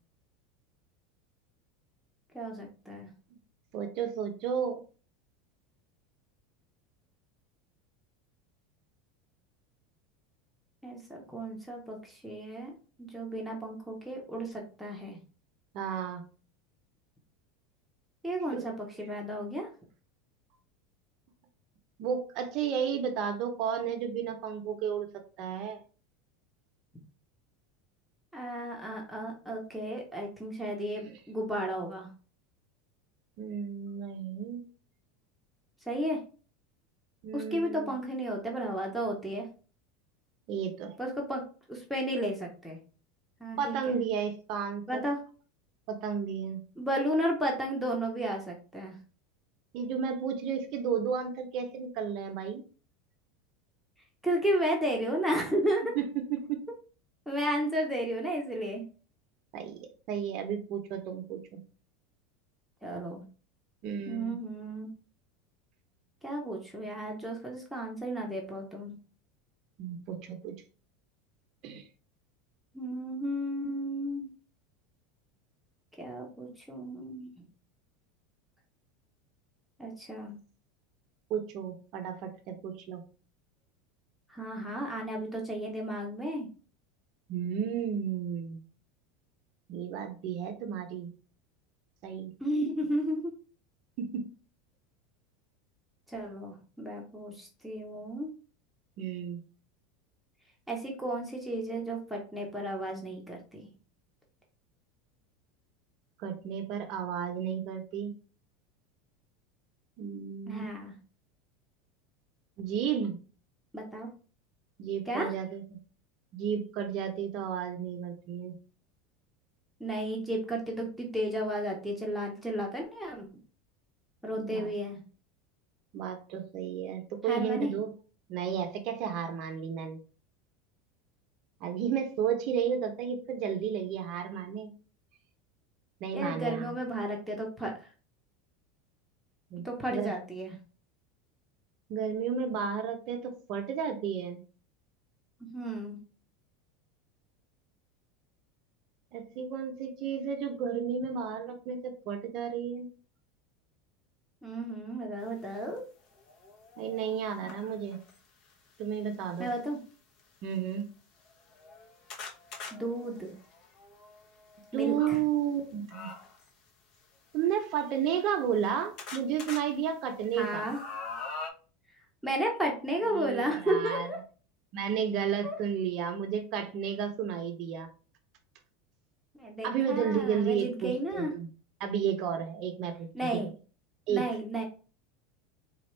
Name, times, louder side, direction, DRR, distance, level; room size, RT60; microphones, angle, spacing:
voice 1, 2.3-3.1 10.8-12.7 13.0-15.2 18.2-19.7 28.3-32.1 35.9-36.2 37.3-39.5 41.0-41.4 41.7-42.8 43.4-44.0 44.9-45.2 46.8-49.0 54.2-55.9 57.3-58.8 62.8-63.2 64.1-64.9 66.2-69.0 72.7-74.3 76.0-77.3 79.8-80.4 84.3-86.5 92.4-93.3 96.1-98.3 100.7-103.6 110.5-110.9 113.7-114.1 115.1-115.3 119.8-123.3 124.2-125.0 127.2-127.7 136.1-137.7 139.6-140.6 145.4-146.0 154.4-155.8 159.4-159.8 162.7-163.3 164.7-165.2 170.4-170.8 172.2-174.2 175.4-175.6 179.4-181.3 183.1-183.5 184.1-184.6, right 1 dB, ahead, -1 dB, 0.8 m, -33 dB
voice 2, 3.7-4.8 15.7-16.2 18.5-18.7 22.0-25.1 25.4-25.8 33.4-34.6 37.2-37.9 40.5-41.0 43.6-45.0 45.9-46.6 49.7-52.6 56.0-56.1 56.3-56.6 59.5-59.8 60.1-61.4 63.8-64.4 69.8-70.5 71.6-71.8 81.3-83.0 87.3-88.6 89.7-91.1 92.0-92.3 94.0-94.3 99.0-99.4 106.2-108.1 110.0-110.6 112.6-113.2 114.8-115.6 116.3-118.5 124.3-124.7 125.9-127.9 128.3-130.0 131.6-134.7 136.0-136.7 139.5-139.6 139.9-140.1 141.9-144.4 149.1-152.9 156.8-158.0 158.8-159.5 160.4-160.9 164.7-166.1 167.3-170.7 173.1-174.1 174.7-177.9 179.6-181.5 181.8-183.4 184.1-184.2, right 8 dB, 55° right, 6 dB, 0.6 m, -32 dB
sound 1, 155.6-155.7 156.2-158.2 159.1-159.5 160.2-160.3 160.6-160.7 161.3-165.2 165.9-166.5 167.5-168.7 169.0-169.6 170.0-171.5, left 4 dB, 50° left, 0.8 m, -44 dB
4.2 x 2.3 x 3.1 m, 0.37 s
supercardioid pair, 120°, 0 cm